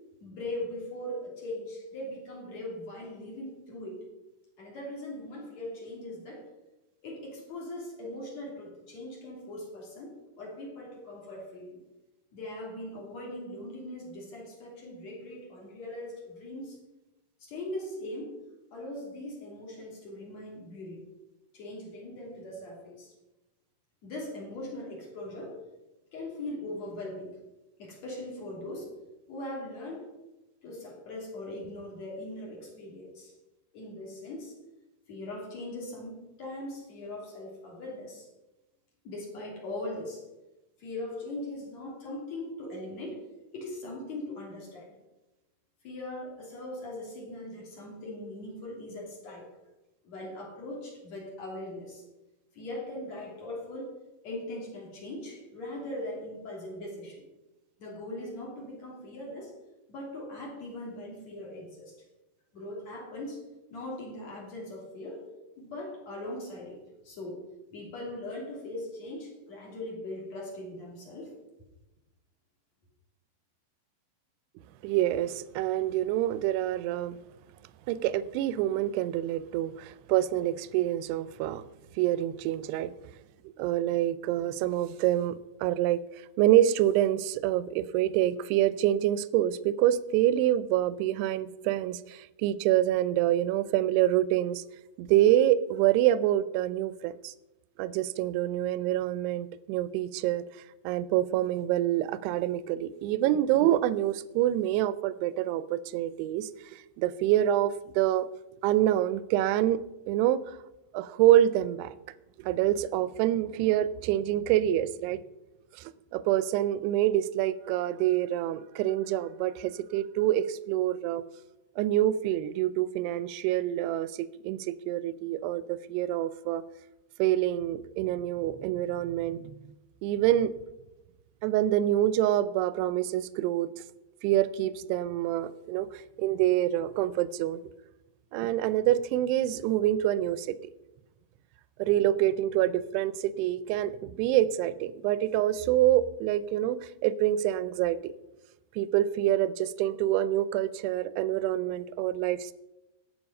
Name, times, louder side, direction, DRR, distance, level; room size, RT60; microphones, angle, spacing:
voice 1, 0.2-4.0 4.6-6.5 7.0-11.8 12.3-16.8 17.4-18.4 18.7-21.0 21.5-23.1 24.0-25.6 26.1-27.4 27.8-28.9 29.3-30.1 30.6-33.3 33.7-34.5 35.1-38.3 39.0-40.2 40.8-43.2 43.5-44.9 45.8-49.5 50.0-52.0 52.5-53.9 54.2-57.2 57.8-59.5 59.9-62.0 62.5-63.4 63.7-65.2 65.6-67.4 67.7-71.3, left 1 dB, 45° left, -2 dB, 3.7 m, -40 dB
voice 2, 74.8-77.2 77.9-81.6 82.0-82.9 83.4-86.0 86.4-94.6 95.0-97.3 97.8-100.4 100.8-108.3 108.6-109.8 110.1-110.6 110.9-111.9 112.4-115.2 115.8-121.2 121.8-126.6 127.2-129.5 130.0-130.5 131.4-133.7 134.2-137.6 138.3-140.7 141.8-148.1 148.8-152.5, right 13 dB, 85° right, 16 dB, 2.5 m, -26 dB
12.0 x 8.8 x 5.3 m, 0.99 s
omnidirectional pair, 5.0 m